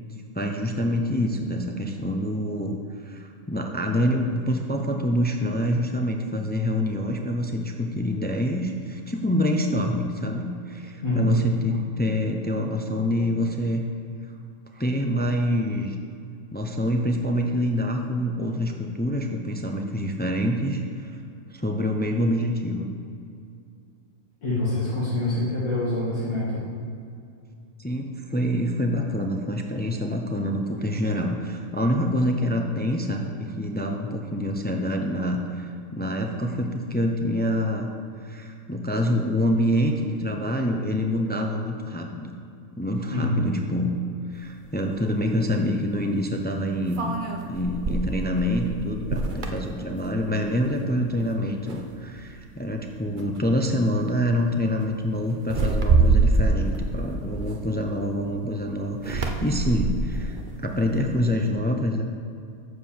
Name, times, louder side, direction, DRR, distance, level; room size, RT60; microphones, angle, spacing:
voice 1, 0.3-2.8 3.0-13.8 14.7-16.0 16.5-21.2 21.5-22.9 27.8-37.9 38.2-42.3 42.7-43.9 44.3-47.2 47.5-62.0, equal, 10° left, 3 dB, 0.4 m, -26 dB
voice 2, 11.0-11.4 24.4-26.7 43.1-43.5, left 2 dB, 80° left, -9 dB, 2.9 m, -25 dB
sound 1, 44.6-44.7 46.9-50.6 50.9-51.2 51.7-52.3 53.2-53.4 53.7-54.0 55.4-58.0 59.0-61.4, right 3 dB, 40° right, 0.9 m, -25 dB
12.0 x 4.8 x 7.4 m, 2.4 s
omnidirectional pair, 1.5 m